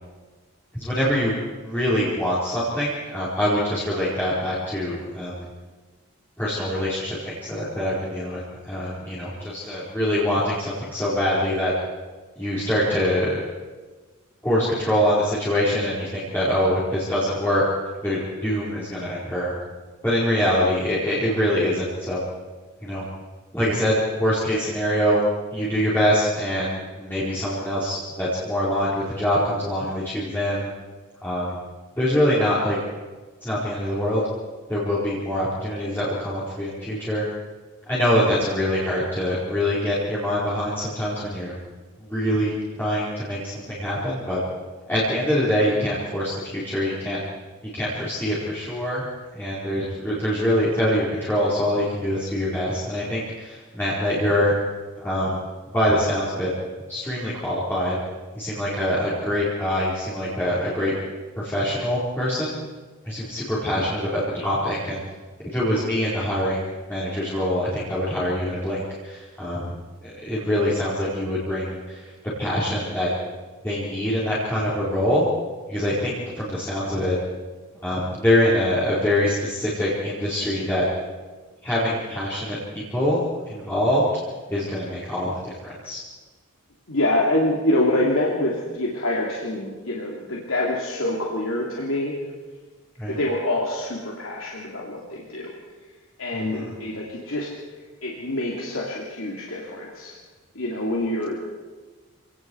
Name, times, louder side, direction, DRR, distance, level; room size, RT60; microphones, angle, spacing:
voice 1, 0.7-5.5 6.4-11.7 12.4-13.4 14.4-17.6 18.0-19.5 20.0-22.2 22.8-23.0 23.5-25.2 25.5-30.7 31.2-31.6 32.0-32.8 33.4-34.2 34.7-37.3 37.8-41.6 42.0-44.4 44.9-47.2 47.7-49.0 49.3-54.5 55.0-55.4 55.7-56.5 56.9-58.0 58.3-60.9 61.4-62.6 63.0-65.0 65.5-69.7 70.0-72.1 72.4-73.1 73.6-75.3 75.7-77.2 77.8-80.9 81.6-86.0 93.0-93.2 96.3-96.8, equal, 10° left, -9 dB, 4.6 m, -24 dB
voice 2, 86.9-92.1 93.1-95.6 96.2-97.5 98.0-100.1 100.5-101.4, left 1 dB, 65° left, -3 dB, 3.0 m, -25 dB
28.5 x 19.0 x 4.8 m, 1.3 s
head